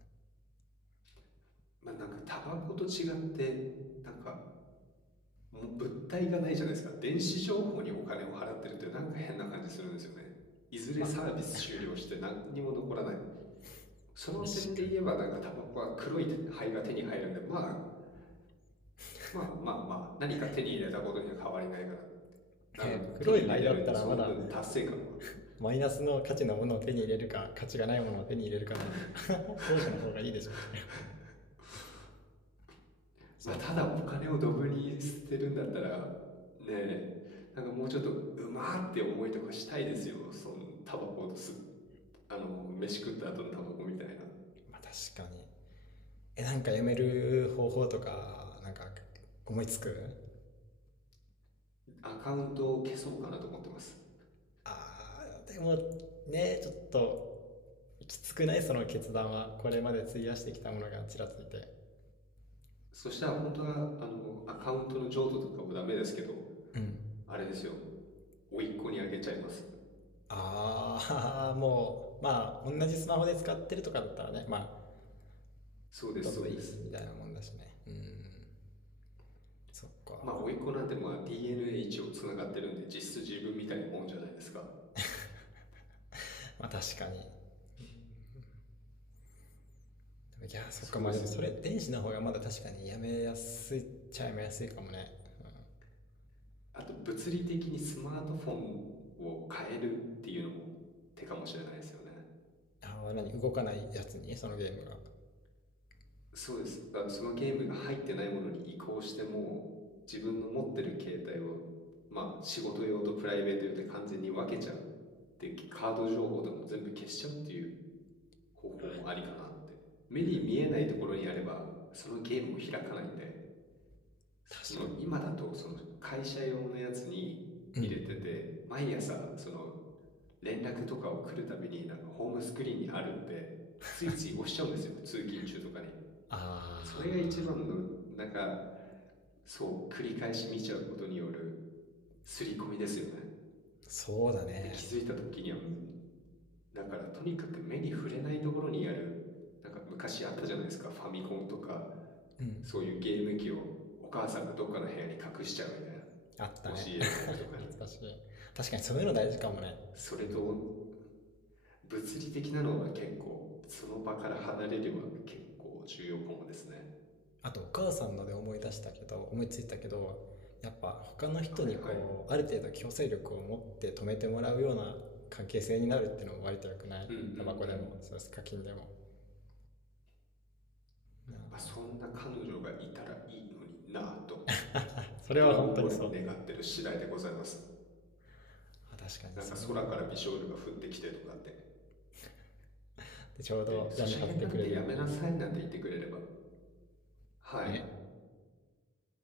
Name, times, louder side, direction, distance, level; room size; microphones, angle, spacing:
voice 1, 1.8-3.6 4.0-4.4 5.5-10.3 10.7-13.2 14.2-17.8 19.3-22.0 22.8-25.1 28.7-29.9 30.5-31.3 31.6-32.1 33.2-36.1 36.6-41.5 42.3-44.3 52.0-53.9 62.9-66.4 67.3-67.8 68.5-69.6 75.9-76.7 80.2-84.7 87.8-87.9 90.8-91.3 96.7-98.7 99.2-100.7 101.2-102.2 106.3-109.6 110.1-111.6 112.1-114.8 115.4-117.7 118.6-119.5 120.1-123.3 124.5-127.4 127.8-129.7 130.4-133.5 133.9-135.9 136.8-138.9 139.5-141.5 142.3-143.2 144.7-145.9 146.7-149.1 149.6-151.9 152.6-153.7 154.0-156.0 156.7-157.7 160.0-160.6 161.8-163.4 163.7-165.4 165.6-166.8 171.5-172.0 177.1-177.8 181.5-184.4 185.4-187.5 189.4-191.3 193.7-196.2 197.4-197.8, left 1 dB, 90° left, 3.6 m, -38 dB
voice 2, 11.5-11.9 13.6-13.8 14.4-14.7 19.0-19.5 22.7-24.3 25.2-30.9 31.7-31.9 33.5-33.6 44.7-45.4 46.4-48.9 49.5-50.1 54.6-55.9 56.3-57.2 58.1-61.7 66.7-67.0 70.3-74.7 76.2-78.4 79.7-80.3 84.9-85.6 86.1-87.3 87.8-88.4 90.3-95.1 95.4-95.7 102.8-105.0 118.8-119.0 124.5-124.8 127.7-128.0 133.8-134.2 135.3-135.4 136.3-137.2 143.8-144.8 152.4-152.7 156.4-159.8 167.4-170.2 170.6-175.0 175.3-177.1 177.4-178.9 181.3-181.7 184.5-186.1 188.4-188.6 188.9-189.9 192.2-192.3 193.0-194.9 197.7-197.8, left 2 dB, 40° left, 1.0 m, -36 dB
23.5 x 8.7 x 5.7 m
head